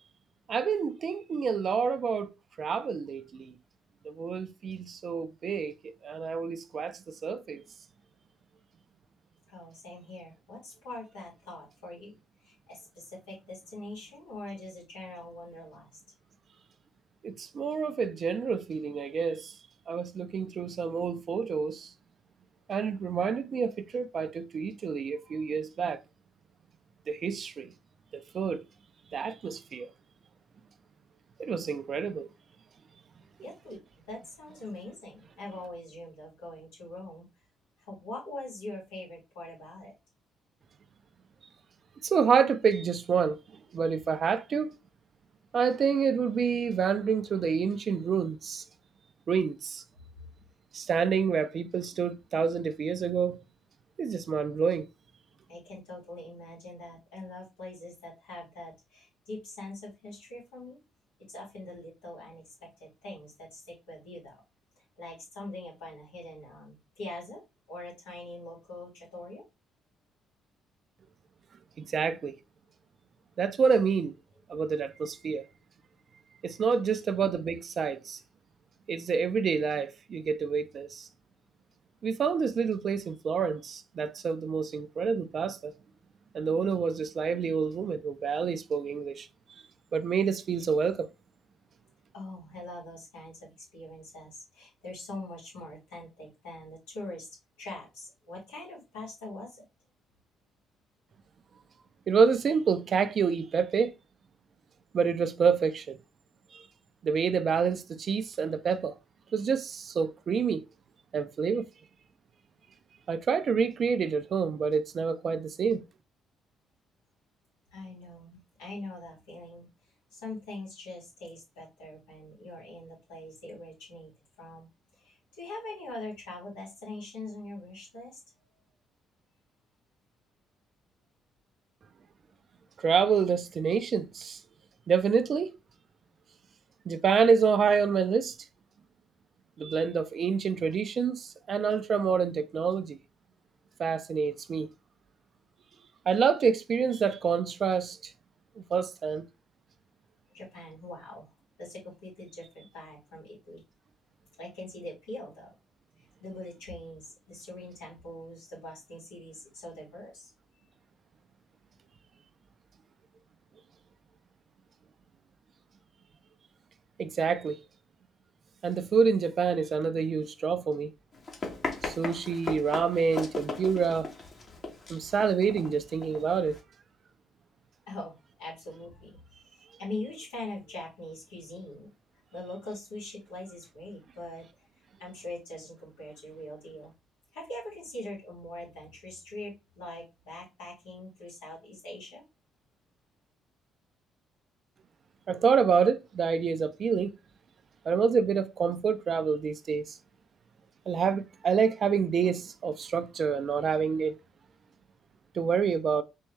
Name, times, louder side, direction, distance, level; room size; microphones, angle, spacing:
voice 1, 0.5-2.3 2.6-3.5 4.0-7.6 17.2-19.5 19.9-21.9 22.7-26.0 27.1-27.7 28.1-28.6 29.1-29.9 31.4-32.3 42.0-43.4 43.7-44.8 45.5-48.6 49.3-49.8 50.7-53.4 54.0-54.8 71.9-72.4 73.4-74.1 74.5-75.4 76.4-78.2 78.9-81.1 82.0-85.7 86.3-89.3 89.9-91.1 102.1-103.9 104.9-106.0 106.5-106.6 107.0-108.9 109.3-110.6 111.1-111.6 113.1-115.8 132.8-134.4 134.9-135.5 136.9-138.3 139.6-143.0 143.8-144.7 146.1-148.0 148.6-149.2 167.0-167.6 168.6-170.9 171.8-174.1 174.9-176.6 195.3-197.1 197.9-200.0 200.9-204.1 205.3-206.0, right 6 dB, 50° right, 0.5 m, -28 dB
voice 2, 9.5-12.1 12.4-15.9 33.4-37.3 37.8-39.9 55.5-60.8 61.3-64.4 65.0-67.4 67.7-69.4 74.5-74.6 92.1-97.3 97.6-99.6 117.7-119.7 120.1-124.7 125.0-128.2 150.3-151.3 151.6-153.6 154.4-155.5 156.2-160.3 177.9-179.2 179.8-181.9 182.3-184.5 185.0-186.9 187.3-192.2, left 2 dB, 85° left, 3.0 m, -43 dB
Run, 171.1-176.6, left 3 dB, 45° left, 1.7 m, -38 dB
4.6 x 3.0 x 3.3 m
hypercardioid pair, 50°, 0 cm